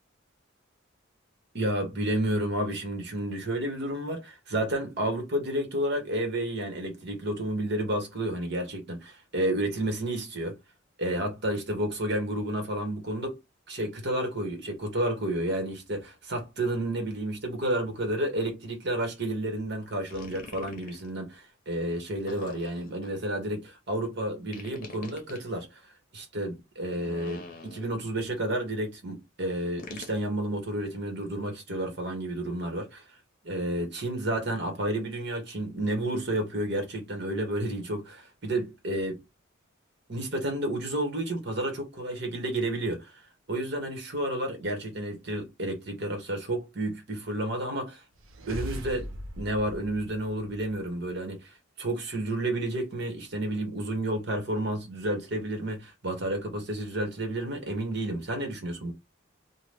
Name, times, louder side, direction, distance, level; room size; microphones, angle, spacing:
voice 1, 1.5-10.6 11.0-13.4 13.7-25.8 26.1-33.0 33.4-39.2 40.1-43.2 43.5-48.0 48.5-49.1 49.4-58.9, right 1 dB, 55° right, 1.2 m, -31 dB
sound 1, 20.1-21.1 22.3-23.1 24.5-25.4 26.9-28.1 29.8-30.2, left 2 dB, 45° left, 0.7 m, -45 dB
sound 2, 48.2-50.9, equal, 85° right, 0.6 m, -40 dB
2.9 x 2.2 x 3.3 m
head